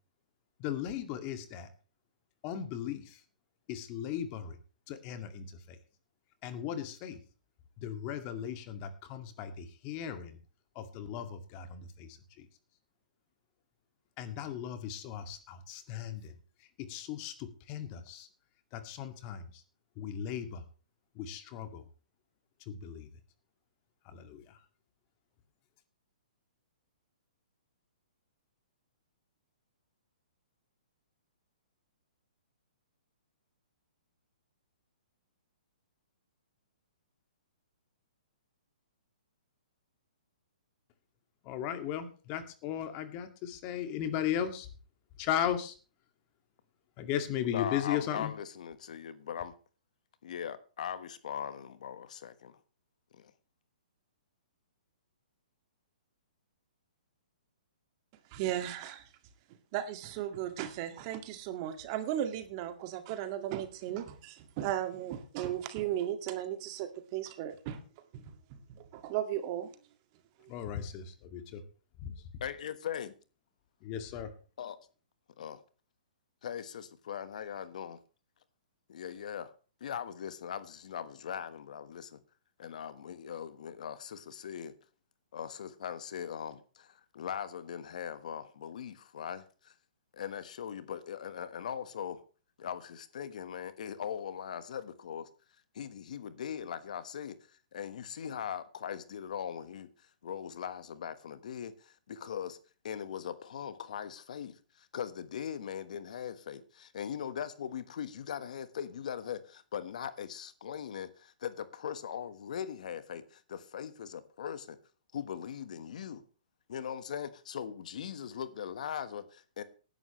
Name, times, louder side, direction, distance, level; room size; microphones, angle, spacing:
voice 1, 0.6-1.7 2.4-3.2 3.7-4.6 4.9-5.8 6.4-7.2 7.8-10.4 10.8-12.5 14.2-16.4 16.8-18.3 18.7-19.6 20.0-20.6 21.2-21.8 22.7-23.1 24.1-24.5 41.4-44.7 45.2-45.7 47.0-48.3 70.5-71.6 72.0-72.1 73.8-74.3, left 9 dB, 35° left, 2.2 m, -37 dB
voice 2, 47.5-49.5 50.2-52.6 53.1-53.3 72.4-73.1 74.6-74.8 75.4-75.6 76.4-78.0 78.9-79.5 79.8-82.2 82.6-84.7 85.3-89.7 90.1-92.2 92.6-95.3 95.7-97.4 97.7-99.9 100.2-102.6 102.8-114.8 115.1-116.2 116.7-119.6, left 8 dB, 65° left, 1.4 m, -40 dB
voice 3, 58.3-59.0 59.7-67.8 68.1-68.2 68.7-69.7, right 11 dB, 40° right, 2.1 m, -36 dB
18.5 x 11.0 x 3.2 m
hypercardioid pair, 135°, 4 cm